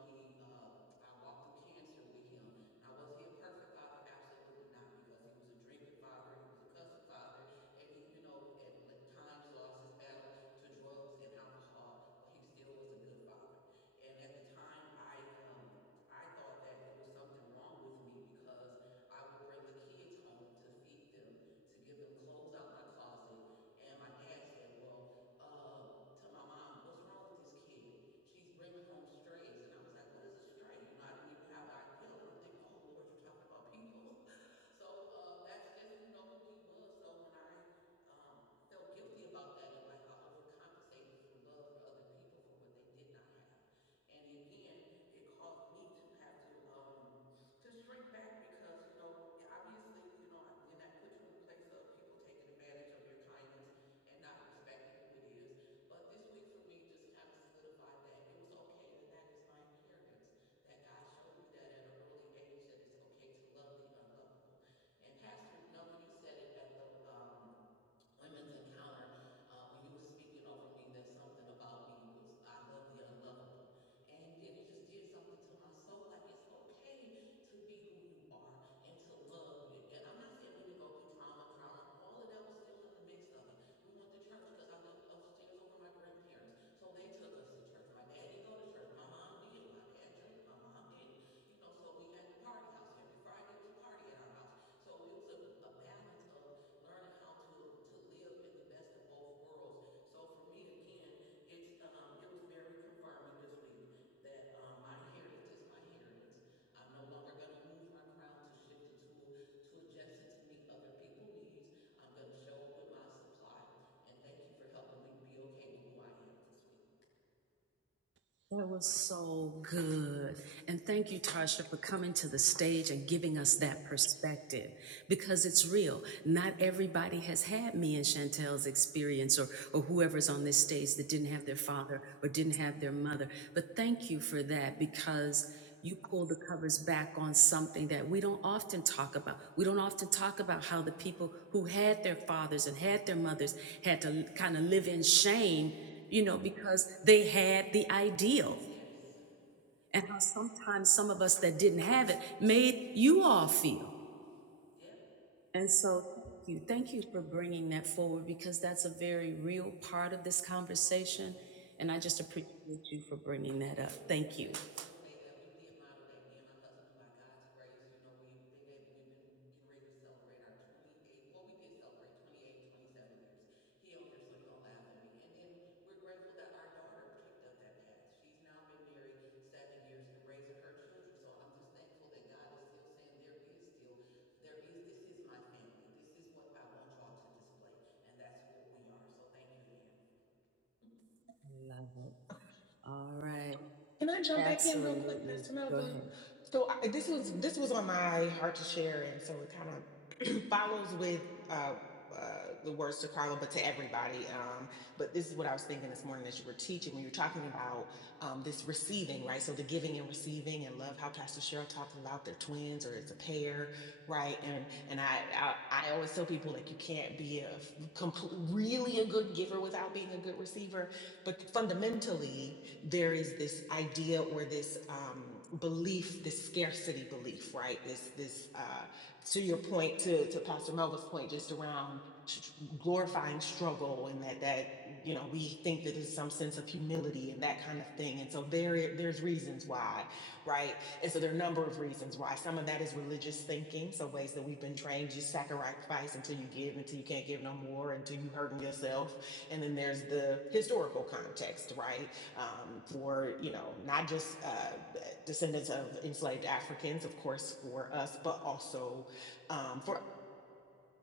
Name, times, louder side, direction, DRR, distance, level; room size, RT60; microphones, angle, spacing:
voice 1, 0.0-15.8 16.1-37.7 38.0-67.5 68.2-116.8 135.0-135.1 148.7-149.5 154.3-154.4 154.7-155.0 161.0-161.3 163.6-189.9 190.8-190.9 192.0-192.1, left 1 dB, 55° left, -5 dB, 7.7 m, -58 dB
voice 2, 118.5-145.7 146.1-148.7 149.9-153.9 155.5-161.3 161.8-164.5 191.4-192.1 192.8-193.7 194.4-195.4 195.7-196.1, right 5 dB, 60° right, 13 dB, 0.7 m, -33 dB
voice 3, 194.0-194.9 195.3-199.9 200.2-201.8 202.1-232.0 232.3-260.0, left 1 dB, 20° left, 5 dB, 1.2 m, -39 dB
22.5 x 22.0 x 9.6 m, 3.0 s
head